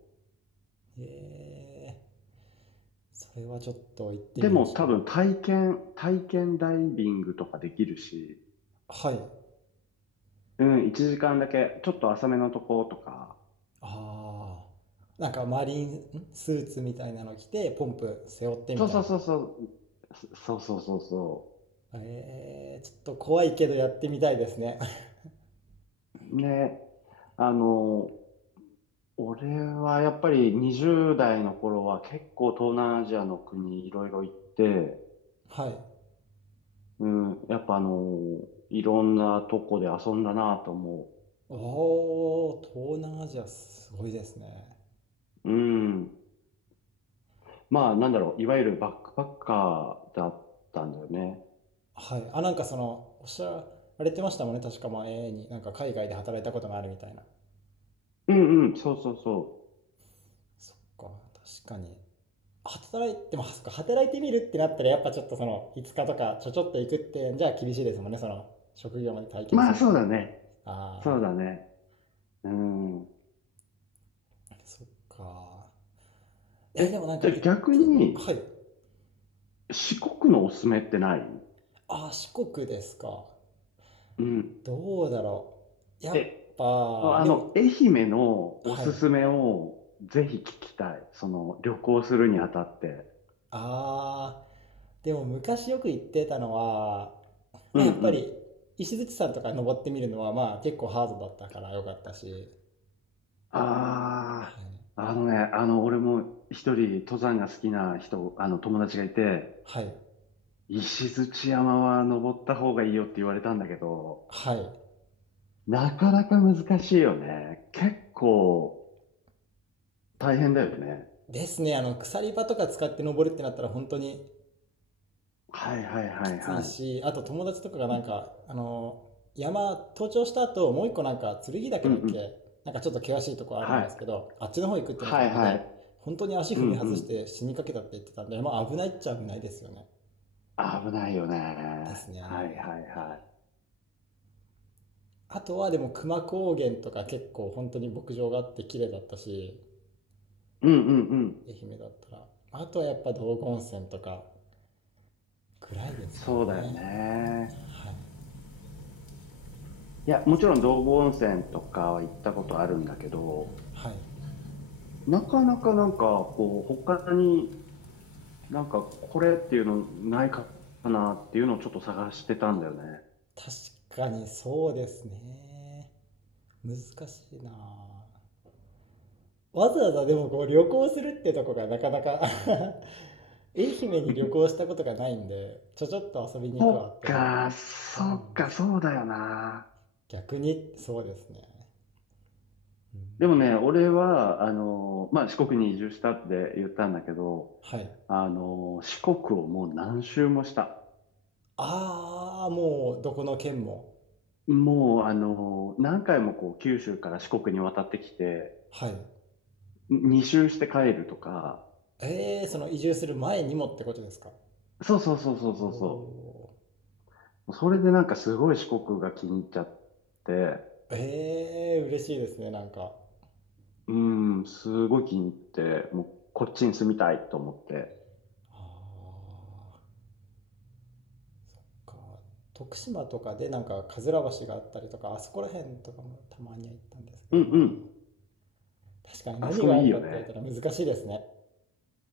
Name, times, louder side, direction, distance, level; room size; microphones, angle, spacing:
voice 1, 1.0-1.9 3.4-4.6 8.9-9.3 13.8-14.6 15.2-19.0 21.9-25.1 35.5-35.8 41.5-44.7 52.0-53.7 54.0-57.2 60.6-60.7 61.0-61.2 61.4-61.9 62.6-68.5 68.8-69.6 70.7-71.2 74.7-74.8 75.2-75.7 76.7-77.4 78.2-78.4 81.9-83.3 83.8-84.0 84.6-85.5 86.0-86.2 86.6-87.4 88.6-89.0 93.5-94.4 95.0-97.1 97.8-98.3 98.8-102.5 104.6-104.8 109.7-110.0 114.3-114.7 121.3-124.2 126.5-129.0 129.4-132.3 132.7-135.5 136.1-139.8 141.9-142.4 145.3-149.6 151.6-152.2 152.5-154.2 155.6-156.8 157.7-158.0 163.7-164.0 173.4-175.9 176.6-178.1 179.5-186.9 187.1-187.2 188.0-188.3 190.1-191.4 192.9-193.1 197.6-197.9 201.6-203.8 208.7-209.0 212.0-214.3 215.7-216.3 220.9-222.9 228.5-229.6 231.9-232.2 232.6-237.1 237.5-237.6 239.1-241.2, right 2 dB, 15° right, 0.5 m, -31 dB
voice 2, 4.4-8.3 10.6-13.3 18.8-19.7 20.1-21.4 26.2-26.7 27.1-28.1 29.2-34.3 34.6-34.9 37.0-38.5 38.7-41.0 45.4-46.1 47.5-50.3 50.7-51.4 58.3-59.5 69.5-70.3 71.0-71.6 72.4-73.1 76.8-76.9 77.2-78.2 79.7-81.4 84.2-84.5 86.1-86.3 87.0-89.7 90.0-93.0 97.7-98.2 103.5-104.5 105.0-109.5 110.7-114.2 115.7-118.7 120.2-121.0 125.5-126.7 131.8-132.1 133.6-133.9 135.0-135.6 136.6-137.0 140.6-143.2 150.6-151.3 155.9-157.5 160.1-163.5 165.1-167.5 168.5-170.5 170.8-173.0 186.6-189.6 193.2-197.4 198.1-200.7 204.5-208.5 209.9-211.6 214.8-216.0 217.5-219.7 220.3-220.6 223.9-226.1 226.3-227.9 237.3-237.7 239.4-240.2, left 9 dB, 40° left, 0.4 m, -26 dB
sound 1, 155.7-173.0, equal, 60° left, 2.0 m, -45 dB
9.0 x 4.8 x 5.6 m
cardioid pair, 90°, 40 cm